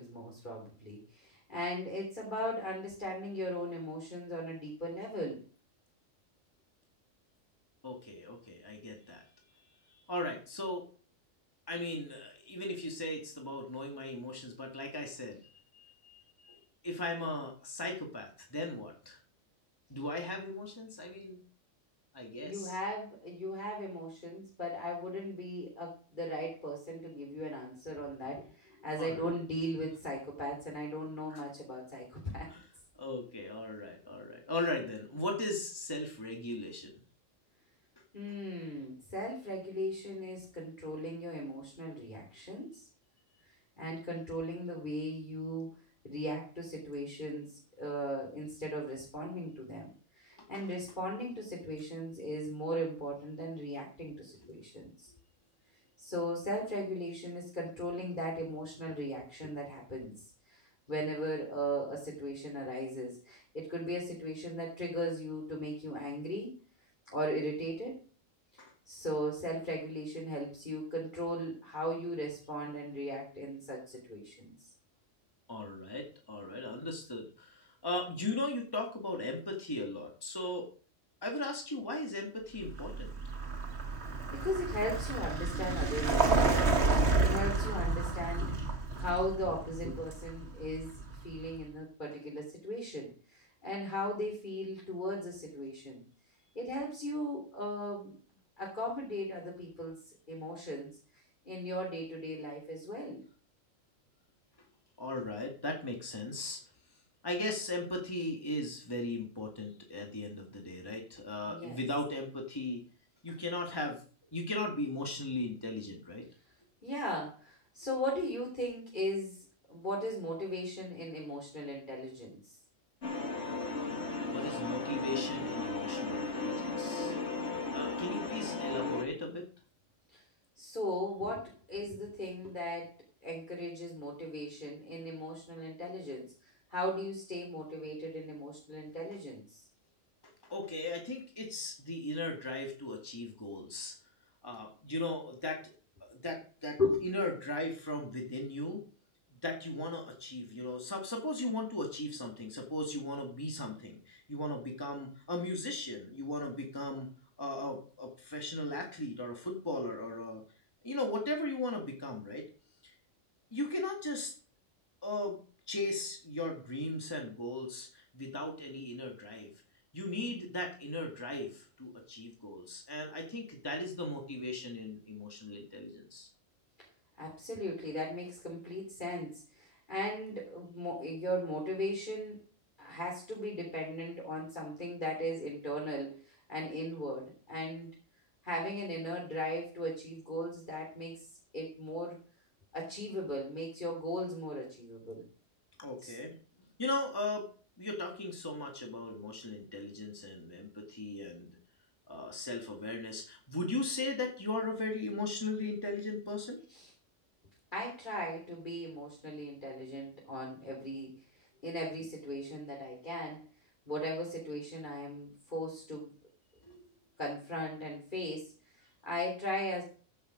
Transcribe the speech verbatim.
most probably. And it's about understanding your own emotions on a deeper level. Okay, okay, I get that. All right, so I mean, uh, even if you say it's about knowing my emotions, but like I said, if I'm a psychopath, then what? Do I have emotions? I mean, I You guess. have you have emotions, but I wouldn't be a, the right person to give you an answer on that, as I All right. don't deal with psychopaths and I don't know much about psychopaths. Okay, all right, all right. All right then. What is self regulation? Hmm. Self-regulation is controlling your emotional reactions and controlling the way you react to situations uh, instead of responding to them. And responding to situations is more important than reacting to situations. So, self regulation is controlling that emotional reaction that happens whenever uh, a situation arises. It could be a situation that triggers you to make you angry or irritated. So, self regulation helps you control how you respond and react in such situations. All right, all right, understood. Uh, you know, you talk about empathy a lot. So I would ask you, why is empathy important? Because it helps you understand others better. It helps you understand how the opposite person is feeling in a particular situation and how they feel towards a situation. It helps you um, accommodate other people's emotions in your day to day life as well. All right, that makes sense. I guess empathy is very important at the end of the day, right? Uh, Yes. without empathy, you cannot have, you cannot be emotionally intelligent, right? Yeah. So, what do you think is what is motivation in emotional intelligence? What is motivation in emotional intelligence? Uh, can you please elaborate a bit? So, what is the thing that encourages motivation in emotional intelligence? How do you stay motivated in emotional intelligence? Okay, I think it's the inner drive to achieve goals. Uh, you know that that that inner drive from within you that you want to achieve. You know, some, suppose you want to achieve something. Suppose you want to be something. You want to become a musician. You want to become a, a, a professional athlete or a footballer or a, you know, whatever you want to become. Right? You cannot just uh, chase your dreams and goals without any inner drive. You need that inner drive to achieve goals. And I think that is the motivation in emotional intelligence. Absolutely, that makes complete sense. And mo- your motivation has to be dependent on something that is internal and inward. And having an inner drive to achieve goals, that makes it more achievable, makes your goals more achievable. Okay. You know, uh, you're talking so much about emotional intelligence and empathy and uh, self awareness. Would you say that you are a very emotionally intelligent person? I try to be emotionally intelligent on every in every situation that I can. Whatever situation I am forced to confront and face, I try as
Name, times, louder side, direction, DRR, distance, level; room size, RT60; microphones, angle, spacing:
voice 1, 0.0-5.4 22.4-32.5 38.1-42.9 43.8-45.7 46.0-49.9 50.1-55.1 56.0-66.5 67.1-68.0 68.5-74.7 84.3-96.0 96.6-98.2 98.6-100.0 100.3-103.2 111.4-111.8 116.8-122.6 130.1-130.2 130.6-132.9 133.2-139.6 146.8-147.0 177.2-182.4 182.8-187.9 188.4-191.3 191.5-192.2 192.7-195.2 196.0-196.2 206.7-206.9 207.7-211.1 211.4-213.4 213.9-216.1 217.2-219.8, equal, 35° left, -2 dB, 3.5 m, -38 dB
voice 2, 7.8-9.2 10.0-10.8 11.7-15.4 15.7-16.6 16.8-19.2 19.9-21.4 22.1-22.8 29.0-29.3 31.3-31.4 32.5-32.6 33.0-37.0 50.4-50.5 68.6-68.7 75.5-80.7 81.2-83.1 105.0-106.6 107.2-112.8 113.2-114.0 114.3-116.2 124.2-127.1 127.7-129.4 140.2-143.9 144.4-145.7 146.1-148.8 149.4-157.1 157.4-160.4 160.8-162.5 162.8-162.9 163.5-164.3 165.0-165.4 165.7-169.5 169.9-176.3 195.8-196.3 196.8-197.5 197.8-201.5 202.1-206.6 216.6-216.8, left 2 dB, 20° left, 2 dB, 2.2 m, -38 dB
Vehicle, 82.7-91.5, right 3 dB, 55° right, 1.9 m, -31 dB
sound 1, 123.0-129.0, left 3 dB, 55° left, 2.0 m, -36 dB
14.5 x 6.9 x 5.2 m, 0.40 s
omnidirectional pair, 1.3 m